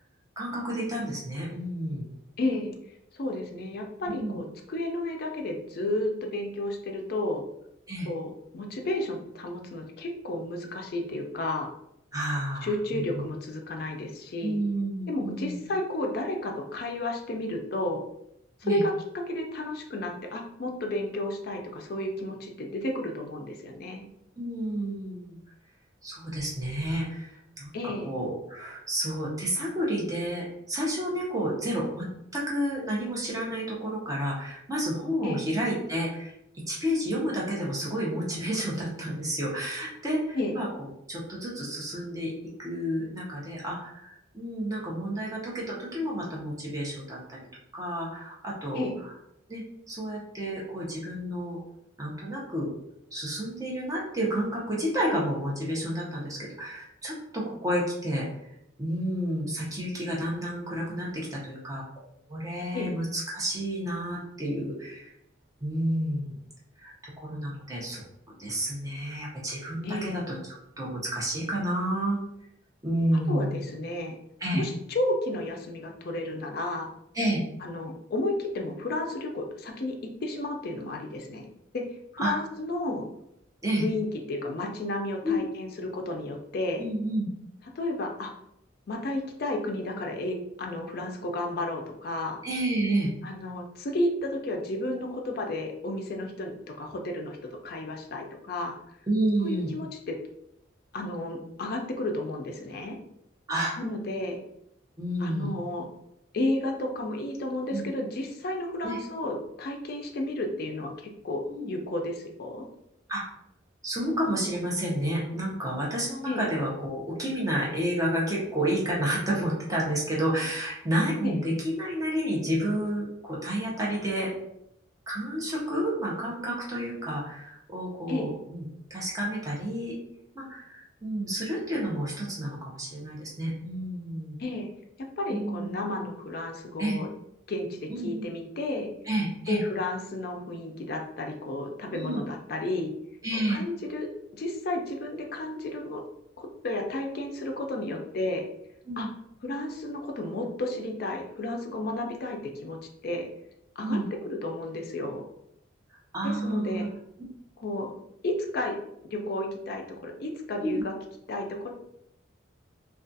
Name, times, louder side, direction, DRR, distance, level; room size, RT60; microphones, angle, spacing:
voice 1, 0.4-2.0 4.1-4.4 7.9-8.1 12.1-13.2 14.4-15.6 18.6-18.8 24.4-25.4 26.0-27.8 28.0-36.3 36.7-42.3 42.6-47.4 47.7-48.8 49.5-51.6 52.0-52.7 53.1-58.3 58.8-61.8 62.3-65.1 65.6-66.4 66.8-68.0 68.4-72.2 72.8-73.6 74.4-74.6 77.1-77.4 82.2-82.3 83.6-83.9 85.2-85.4 86.8-87.3 92.4-93.1 99.1-99.7 103.5-103.7 105.0-105.5 107.7-107.9 108.8-109.0 111.5-111.7 113.1-113.2 113.8-124.3 125.1-128.6 128.9-129.9 130.3-134.4 135.3-135.7 136.8-137.0 137.9-138.3 139.0-139.6 141.9-142.2 143.2-143.6 148.9-149.1 153.8-154.0 156.1-156.9 160.6-160.8, right 1 dB, 15° right, -5 dB, 0.6 m, -30 dB
voice 2, 2.4-2.7 3.1-7.4 8.0-11.7 12.6-14.6 15.1-18.0 18.6-18.9 19.3-24.0 27.7-28.1 35.2-35.4 40.3-40.6 48.7-49.0 62.7-62.9 69.8-70.1 73.3-74.2 74.5-76.9 77.6-81.8 82.1-83.1 83.8-86.9 87.8-88.3 88.9-92.4 93.2-98.8 99.4-100.2 100.9-103.0 103.8-104.4 105.2-105.9 106.3-112.7 116.2-116.5 121.2-121.4 128.1-128.3 134.4-134.7 135.2-137.1 137.5-138.9 139.5-142.9 143.5-146.0 146.4-148.4 149.0-149.1 149.4-152.8 153.0-153.3 153.8-155.2 156.2-156.9 157.6-157.9 158.2-158.8 159.1-160.9 161.3-161.7, left 1 dB, 50° left, 2 dB, 0.4 m, -32 dB
2.4 x 2.3 x 2.5 m, 0.79 s
head